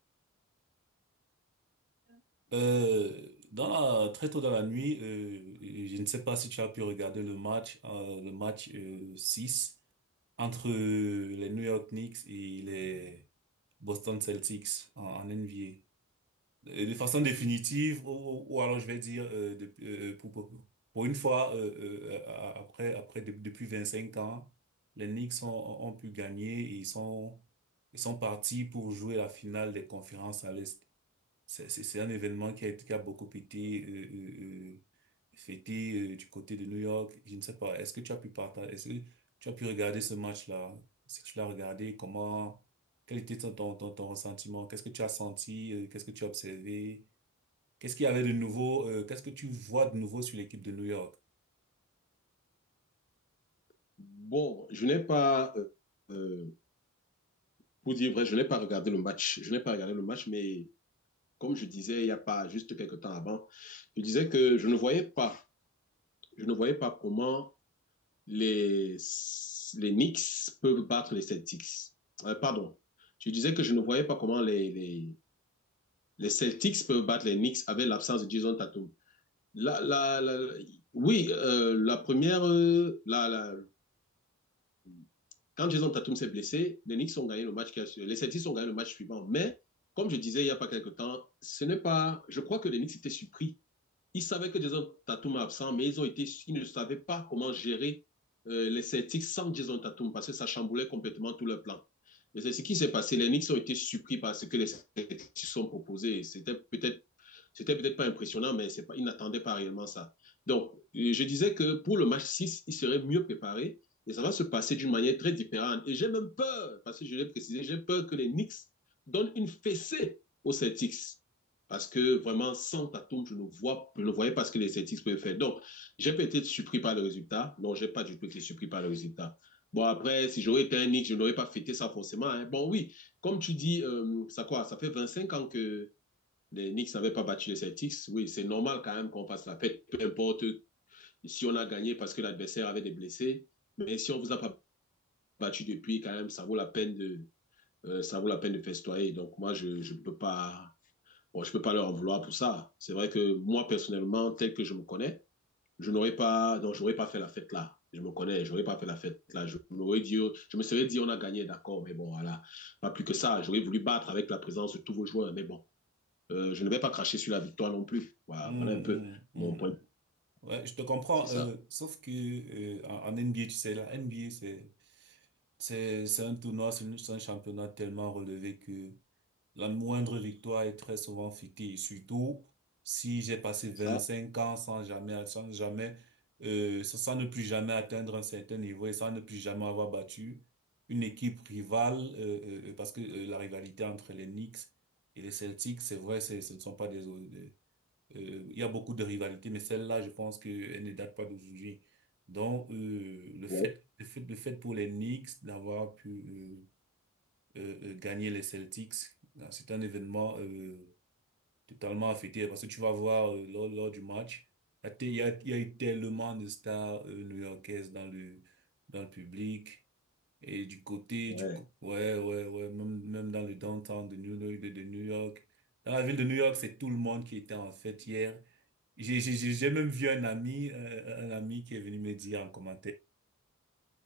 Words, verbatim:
Euh, dans la, très tôt dans la nuit, euh, je ne sais pas si tu as pu regarder le match, euh, le match euh, six entre les New York Knicks et les Boston Celtics en, en N B A. Euh, De façon définitive, ou, ou alors je vais dire euh, de- euh, pour, pour, pour une fois euh, euh, a- après après de- depuis vingt-cinq ans, les Knicks ont, ont pu gagner et ils sont ils sont partis pour jouer la finale des conférences à l'Est. C'est, c'est, c'est un événement qui a, été- qui a beaucoup été euh, euh, euh, fêté euh, du côté de New York. Je ne sais pas, est-ce que tu as pu partager, est-ce que tu as pu regarder ce match-là? Si tu l'as regardé, comment, quel était ton, ton, ton, ton ressentiment? Qu'est-ce que tu as senti? euh, Qu'est-ce que tu as observé? Qu'est-ce qu'il y avait de nouveau? euh, Qu'est-ce que tu vois de nouveau sur l'équipe de New York? Bon, je n'ai pas, euh, euh, pour dire vrai, je n'ai pas regardé le match. Je n'ai pas regardé le match, mais comme je disais il n'y a pas juste quelques temps avant, je disais que je ne voyais pas, je ne voyais pas comment les, les Knicks peuvent battre les Celtics. Euh, pardon. Je disais que je ne voyais pas comment les, les, les Celtics peuvent battre les Knicks avec l'absence de Jason Tatum. La, la, la, oui, euh, la première, euh, la, la, quand Jason Tatum s'est blessé, les Knicks ont gagné le match, les Celtics ont gagné le match suivant. Mais, comme je disais il n'y a pas quelque temps, ce n'est pas, je crois que les Knicks étaient surpris. Ils savaient que Jason Tatum est absent, mais ils, ont été, ils ne savaient pas comment gérer euh, les Celtics sans Jason Tatum, parce que ça chamboulait complètement tout leur plan. Mais c'est ce qui s'est passé. Les Knicks ont été surpris par ce que les Celtics se sont proposés. C'était peut-être c'était peut-être pas impressionnant, mais c'est pas, ils n'attendaient pas réellement ça. Donc, je disais que pour le match six, ils seraient mieux préparés et ça va se passer d'une manière très différente. Et j'ai même peur, parce que je l'ai précisé, j'ai peur que les Knicks donnent une fessée aux Celtics. Parce que vraiment, sans Tatum, je ne vois, je ne voyais pas ce que les Celtics peuvent faire. Donc, j'ai peut-être été surpris par le résultat. Non, j'ai pas du tout été surpris par le résultat. Bon, après, si j'aurais été un Knicks, je n'aurais pas fêté ça forcément. Hein. Bon, oui, comme tu dis, euh, ça quoi, ça fait vingt-cinq ans que les Knicks n'avaient pas battu les Celtics. Oui, c'est normal quand même qu'on fasse la fête, peu importe si on a gagné parce que l'adversaire avait des blessés. Mais si on ne vous a pas battu depuis, quand même, ça vaut la peine de, euh, ça vaut la peine de festoyer. Donc, moi, je ne peux pas, bon, je peux pas leur en vouloir pour ça. C'est vrai que moi, personnellement, tel que je me connais, je n'aurais pas, donc, j'aurais pas fait la fête là. Je me connais, je n'aurais pas fait la fête là. Je, dit, je me serais dit, on a gagné, d'accord, mais bon, voilà. Pas plus que ça. J'aurais voulu battre avec la présence de tous vos joueurs, mais bon. Euh, je ne vais pas cracher sur la victoire non plus. Voilà, voilà un peu Mmh, mon mmh. point. Ouais, je te C'est comprends. euh, ça. Sauf que euh, en, en N B A, tu sais, la N B A, c'est c'est c'est un tournoi, c'est une- c'est un championnat tellement relevé que la moindre victoire est très souvent fêtée. Et surtout si j'ai passé C'est ça. vingt-cinq ans sans jamais, sans jamais, euh, sans sans ne plus jamais atteindre un certain niveau et sans ne plus jamais avoir battu une équipe rivale, euh, euh, parce que euh, la rivalité entre les Knicks et les Celtics, c'est vrai, c'est, ce ne sont pas des, des- euh, il y a beaucoup de rivalités, mais celle-là, je pense qu'elle ne date pas d'aujourd'hui. Donc, euh, le Ouais. fait, le fait, le fait pour les Knicks d'avoir pu euh, euh, euh, gagner les Celtics, là, c'est un événement euh, totalement à fêter parce que tu vas voir euh, lors, lors du match, il y a, te- il y a il y a eu tellement de stars euh, new-yorkaises dans le, dans le public. Et du côté, du Ouais. co- ouais, ouais, ouais, même, même dans le downtown de New York, de, de New York. Dans la ville de New York, c'est tout le monde qui était en fête hier. J'ai, j'ai, j'ai j'ai même vu un ami, euh, un ami qui est venu me dire en commentaire.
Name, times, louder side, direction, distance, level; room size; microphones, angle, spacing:
voice 1, 2.5-9.7 10.4-13.2 13.8-15.8 16.6-20.6 20.9-24.5 25.0-27.4 27.9-30.7 31.5-34.8 35.4-39.1 39.4-40.8 41.1-42.6 43.1-47.0 47.8-51.1 168.4-169.6 170.4-174.7 175.1-175.2 175.6-179.0 179.6-182.4 182.9-186.0 186.4-190.4 190.9-194.6 195.2-197.5 198.1-201.8 202.3-203.6 204.2-206.7 207.5-209.1 209.3-210.9 211.7-214.4 214.8-218.4 218.9-219.8 220.4-225.4 225.8-228.4 229.0-232.9, right 3 dB, 55° right, 1.4 m, -36 dB
voice 2, 54.0-55.7 56.1-56.5 57.9-60.7 61.4-65.4 66.4-67.5 68.3-71.9 72.2-72.7 73.2-75.1 76.2-78.9 79.5-83.7 84.9-85.0 85.6-89.5 90.0-93.5 94.1-98.0 98.5-101.8 102.3-107.0 107.3-110.1 110.5-113.8 114.1-118.6 119.1-120.2 120.4-121.1 121.7-129.3 129.7-135.9 136.5-140.6 140.9-143.4 143.8-144.5 145.4-147.2 147.8-150.7 151.3-155.2 155.8-165.6 166.3-169.0 169.4-169.7 171.3-171.4 183.8-184.0 203.5-203.7 221.3-221.6, left 2 dB, 40° left, 0.9 m, -32 dB
7.1 x 7.0 x 2.4 m
head